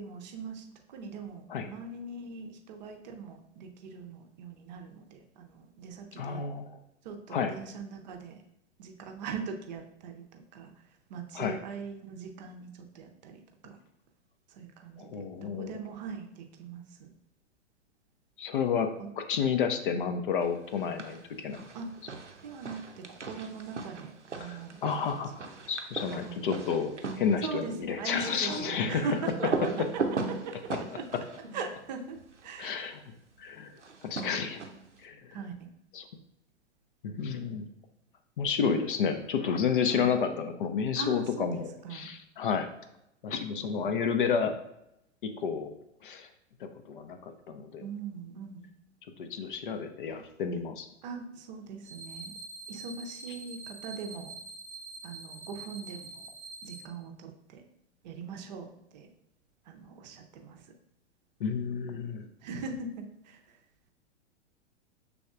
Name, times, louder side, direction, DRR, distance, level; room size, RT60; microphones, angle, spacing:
voice 1, 0.0-6.4 7.0-8.4 8.8-10.7 11.1-13.8 14.5-17.1 19.0-19.1 19.8-20.0 21.7-21.9 22.4-24.1 24.4-25.4 26.0-26.4 27.4-31.1 31.5-32.9 35.3-35.7 39.9-40.1 41.0-42.1 47.8-48.7 51.0-52.3 52.7-54.3 55.0-56.3 56.6-57.6 58.0-58.7 58.9-59.1 59.6-60.7 62.4-63.6, right 5 dB, 40° right, 4 dB, 0.6 m, -41 dB
voice 2, 6.1-6.8 7.3-7.5 11.3-11.6 15.0-15.7 18.4-18.9 19.3-21.7 24.4-29.1 32.6-33.0 33.4-33.7 34.0-34.6 35.0-35.2 35.9-36.0 37.0-37.7 38.4-42.7 43.2-44.5 45.2-45.7 46.0-46.3 46.6-47.8 49.2-50.9 61.4-62.3, left 6 dB, 50° left, 7 dB, 0.5 m, -31 dB
sound 1, 20.7-21.2 21.5-32.5 33.8-35.0, right 4 dB, 90° right, 0.6 m, -38 dB
sound 2, 51.8-56.8, right 3 dB, 5° right, 0.9 m, -45 dB
5.9 x 3.4 x 2.4 m, 0.83 s
figure-of-eight pair, 105°, 35 cm